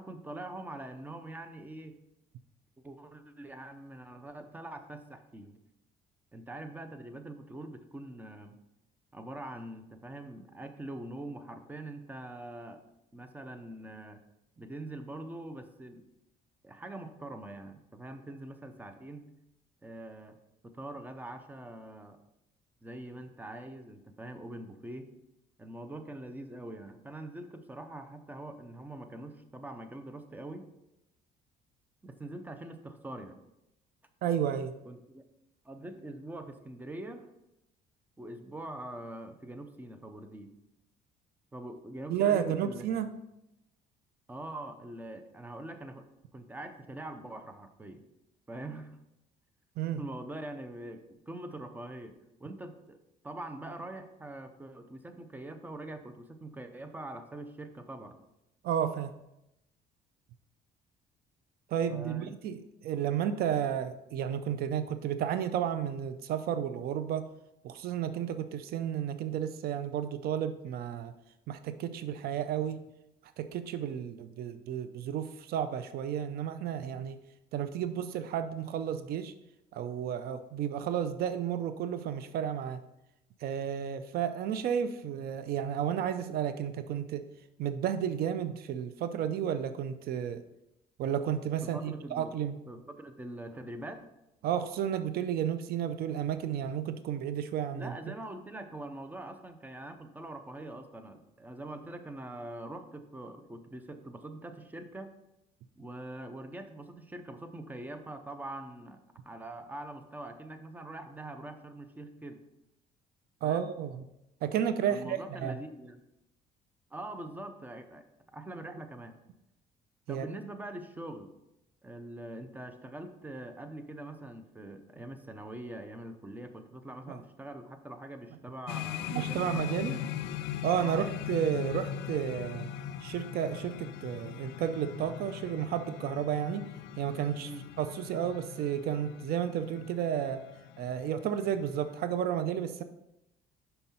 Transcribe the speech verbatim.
كنت طالعهم على انهم يعني ايه، بقول يا عم انا طالع اتفسح فيهم. انت عارف بقى تدريبات البترول بتكون آه، عبارة عن انت فاهم اكل ونوم، وحرفيا انت مثلا آه، بتنزل برضو بس حاجة محترمة يعني، انت فاهم تنزل مثلا ساعتين، آه، فطار غدا عشاء زي ما انت عايز، انت فاهم اوبن بوفيه. الموضوع كان لذيذ قوي يعني. فانا نزلت بصراحة، حتى هو ان هما ما كانوش تبع مجال دراستي قوي، بس نزلت عشان استخسار يعني. ايوه ايوه. كنت قضيت اسبوع في اسكندرية، واسبوع آه، في جنوب سيناء في بورديس. فجنوب سيناء دي لا كنت جنوب اللي سيناء. اه اللي انا هقول لك، انا كنت كنت قاعد في شاليه على البحر حرفيا، فاهم؟ امم. الموضوع يعني ب- قمة الرفاهية. وانت طبعا بقى رايح آه، في اتوبيسات مكيفة، وراجع في اتوبيسات مكيفة على حساب الشركة طبعا. اه فاهم. طيب ف- دلوقتي لما انت يعني كنت كنت بتعاني طبعا من السفر والغربة، وخصوصا انك انت كنت في سن انك انت لسه يعني برضو طالب، ما ما احتكتش بالحياة قوي، ما احتكتش بال... ب... ب- بظروف صعبة شوية. انما احنا يعني انت لما بتيجي تبص لحد مخلص جيش او, أو بيبقى خلاص ده المر كله فمش فارقة معاه. آه فانا شايف آه، يعني او انا عايز اسألك، انت كنت متبهدل جامد في الفترة دي ولا كنت ولا كنت في مثلا ايه فترة ال... متأقلم؟ في فترة التدريبات. اه خصوصا انك بتقول لي جنوب سيناء، بتقول اماكن يعني ممكن تكون بعيدة شوية عن لا زي ما الحتة. قلت لك، هو الموضوع اصلا كان يعني انا كنت طالع رفاهية اصلا. زي ما قلت لك انا رحت في في اتوبيسات، في الباصات بتاعت الشركة، و- ورجعت في باصات الشركة، باصات مكيفة طبعا على أعلى مستوى، أكنك مثلا رايح دهب، رايح شرم الشيخ كده، فاهم؟ اه اكنك رايح فالموضوع رحلة كان لذيذ يعني. يعني. اه بالظبط، أحلى من الرحلة كمان. طب يعني بالنسبة بقى للشغل، ال... أنت اشتغلت قبل كده مثلا في أيام الثانوية، أيام الكلية، كنت تطلع مثلا تشتغل حتى لو حاجة مش تبع مش تبع مجالك؟ مجالي. اه انا رحت رحت شركة شركة انتاج للطاقة، شركة محطة كهرباء يعني. هي ما كانتش مم. تخصصي قوي بس كانت زي ما انت بتقول كده. آه، يعتبر زيك بالظبط، حاجة بره مجالي بس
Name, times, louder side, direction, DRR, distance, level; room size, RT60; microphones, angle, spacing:
voice 1, 0.0-2.0 2.8-5.6 6.3-8.6 9.1-12.8 13.1-14.2 14.6-16.1 16.6-19.2 19.8-20.4 20.6-22.2 22.8-25.1 25.6-30.7 32.0-33.4 34.8-35.2 35.6-37.3 38.2-40.5 41.5-43.0 44.3-46.1 46.3-48.0 48.5-49.0 49.9-52.1 52.4-53.0 53.2-58.2 61.9-62.4 91.6-92.4 92.7-94.1 97.8-105.1 105.8-109.0 109.2-112.4 113.4-113.7 114.9-116.0 116.9-118.0 118.3-119.1 120.1-121.3 121.8-130.1 130.8-131.1 137.3-137.6, right 1 dB, 10° right, 7 dB, 0.7 m, -43 dB
voice 2, 34.2-34.7 42.1-43.1 49.8-50.1 58.6-59.1 61.7-67.3 67.6-71.1 71.5-72.8 73.4-77.2 77.5-79.3 79.7-82.8 83.4-87.2 87.6-90.4 91.0-92.6 94.4-98.1 113.4-114.0 114.4-115.6 120.1-120.3 127.1-127.2 129.1-130.0 130.6-132.7 133.0-136.6 137.0-137.5 137.8-140.4 140.8-142.8, right 9 dB, 65° right, 11 dB, 0.4 m, -32 dB
sound 1, 128.7-142.0, left 9 dB, 90° left, 0.4 m, -40 dB
5.6 x 5.3 x 4.3 m, 0.87 s
cardioid pair, 110°, 17 cm